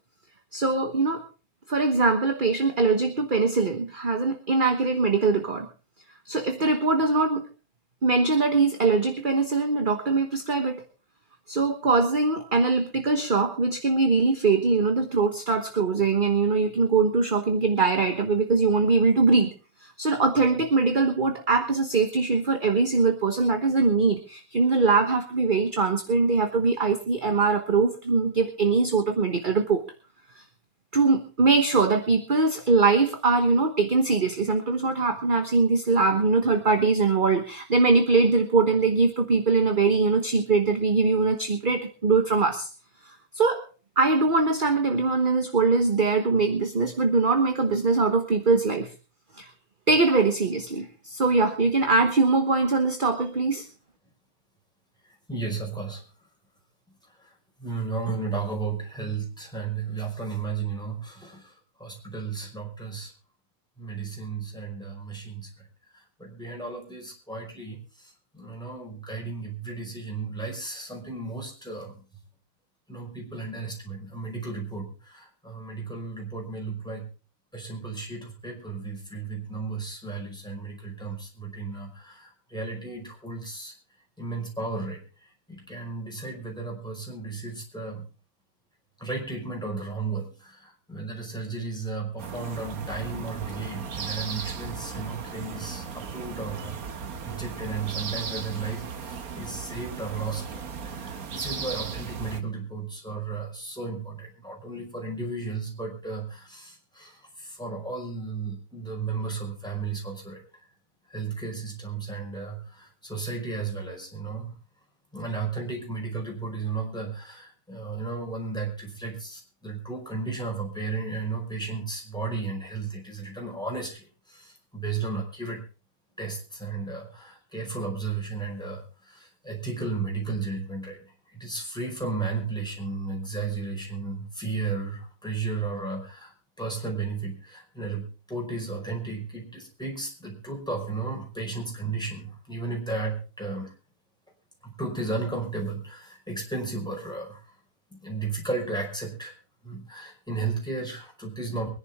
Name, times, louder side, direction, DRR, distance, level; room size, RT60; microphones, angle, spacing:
voice 1, 0.5-1.2 1.7-5.7 6.3-7.4 8.0-10.8 11.5-19.5 19.8-29.8 30.4-30.5 30.9-42.7 43.0-43.6 44.0-48.9 49.4-49.5 49.9-53.7, right 4 dB, 35° right, 6 dB, 1.4 m, -22 dB
voice 2, 55.3-56.0 57.6-61.5 61.8-63.1 63.8-65.6 66.2-71.9 72.9-77.1 77.5-83.7 84.2-85.0 85.5-88.1 89.0-110.4 111.1-114.5 115.1-125.6 126.2-131.0 131.3-136.3 136.6-143.7 144.6-147.4 148.0-149.3 149.6-151.7, right 4 dB, 5° left, 0 dB, 5.0 m, -34 dB
sound 1, 92.2-102.4, right 6 dB, 75° right, 1.6 m, -36 dB
23.5 x 11.0 x 3.6 m, 0.34 s
omnidirectional pair, 1.5 m